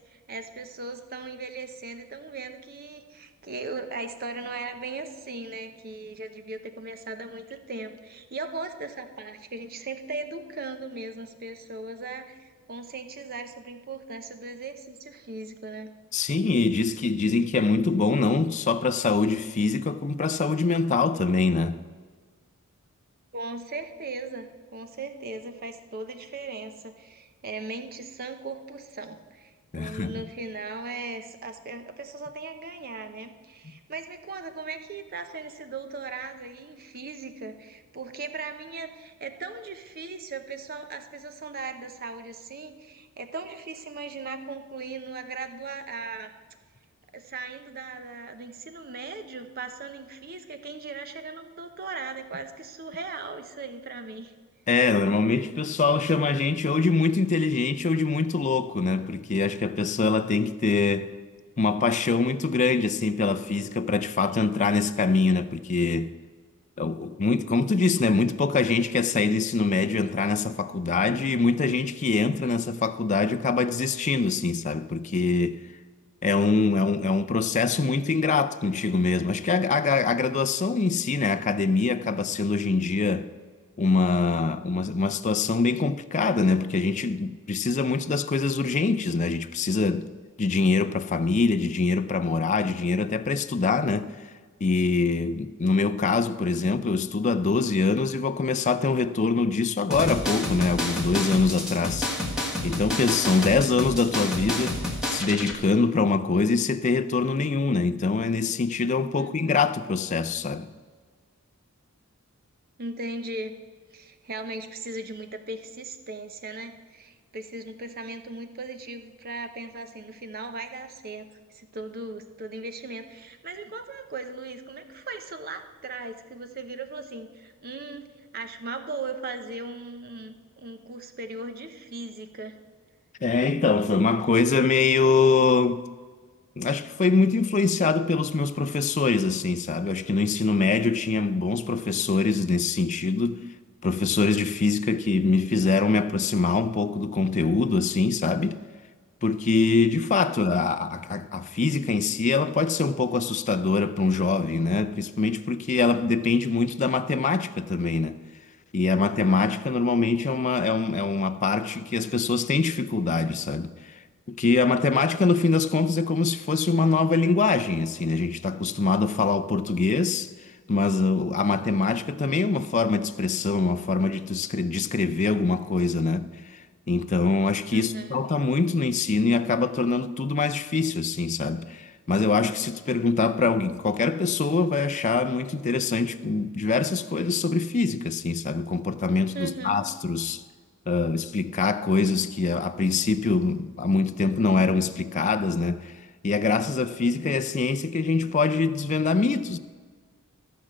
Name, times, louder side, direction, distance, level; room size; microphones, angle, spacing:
voice 1, 0.1-15.9 23.3-46.3 47.1-54.3 109.2-109.7 112.8-113.6 113.9-128.1 128.3-132.6 150.3-150.7 177.7-178.3 189.3-189.8, right 3 dB, 45° right, 0.8 m, -38 dB
voice 2, 16.1-21.8 29.7-30.2 54.7-61.1 61.6-66.1 66.8-75.6 76.2-83.3 83.8-90.1 90.4-94.1 94.6-102.1 102.6-104.8 105.1-110.7 133.2-135.8 136.6-143.4 143.8-148.6 149.2-158.2 158.7-164.0 164.3-170.3 170.7-190.4 190.9-195.9 196.2-199.6, left 4 dB, 35° left, 0.4 m, -24 dB
sound 1, 99.9-105.5, left 1 dB, 5° right, 1.5 m, -29 dB
13.5 x 5.0 x 7.4 m
head